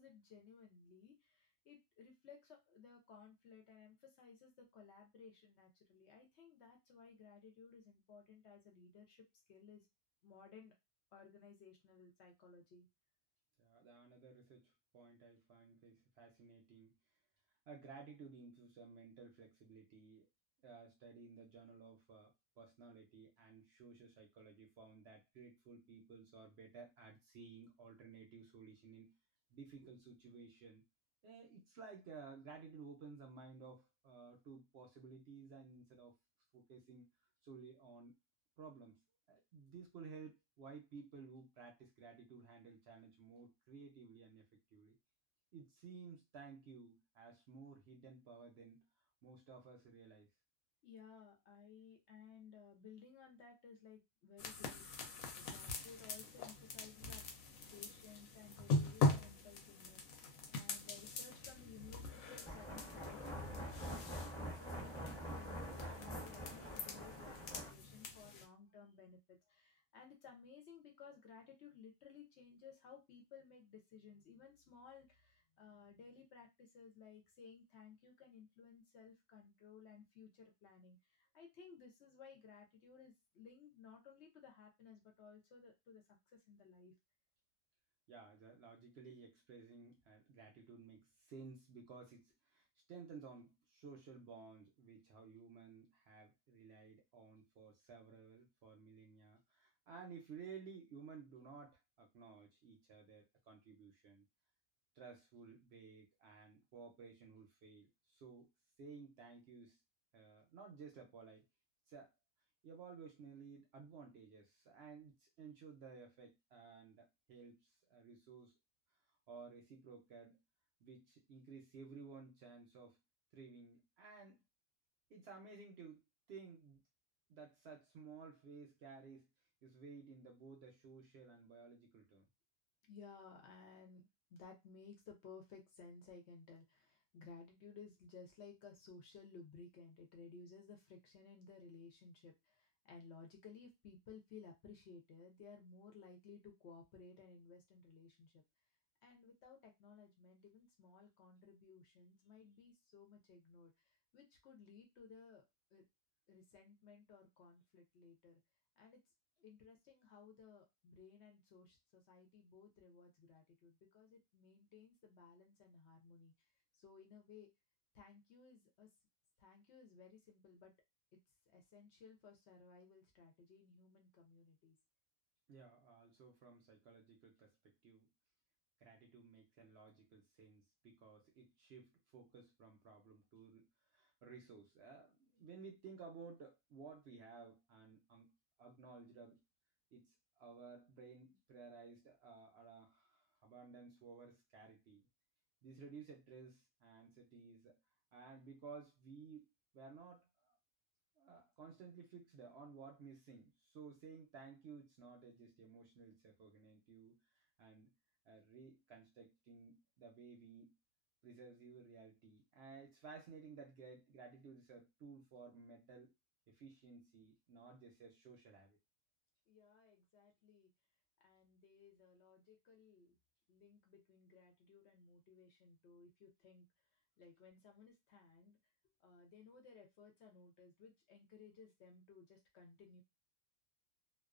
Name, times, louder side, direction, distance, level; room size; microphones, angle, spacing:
voice 1, 0.0-9.9 10.2-10.8 11.1-12.9 50.8-54.9 55.3-57.3 57.7-87.0 132.9-148.4 149.0-155.4 155.7-155.8 156.3-158.4 158.8-159.0 159.4-166.3 166.7-167.5 167.9-168.9 169.4-170.7 171.5-174.8 219.5-220.7 221.2-223.2 223.5-226.7 227.2-228.6 229.0-233.0, left 5 dB, 65° left, 0.8 m, -59 dB
voice 2, 13.6-17.0 17.7-20.3 20.6-29.1 29.5-30.8 31.2-36.1 36.5-37.1 37.4-38.1 38.6-39.0 39.3-44.4 44.7-45.0 45.5-48.8 49.2-50.3 88.1-104.2 105.0-108.5 108.8-109.8 110.1-111.4 111.9-112.1 112.6-118.5 119.3-120.4 120.8-123.0 123.3-124.4 125.1-126.0 126.3-126.8 127.3-129.3 129.6-132.2 175.5-177.6 177.8-178.1 178.8-183.7 183.9-188.3 188.6-189.4 189.9-195.1 195.6-197.8 198.1-199.5 199.7-200.5 201.2-207.9 208.3-210.8 211.2-216.1 216.5-218.8, right 5 dB, 65° right, 0.7 m, -56 dB
sound 1, 54.4-68.4, left 2 dB, 85° left, 1.0 m, -42 dB
sound 2, 62.5-67.7, equal, 5° left, 0.7 m, -46 dB
2.3 x 2.3 x 2.4 m
omnidirectional pair, 1.4 m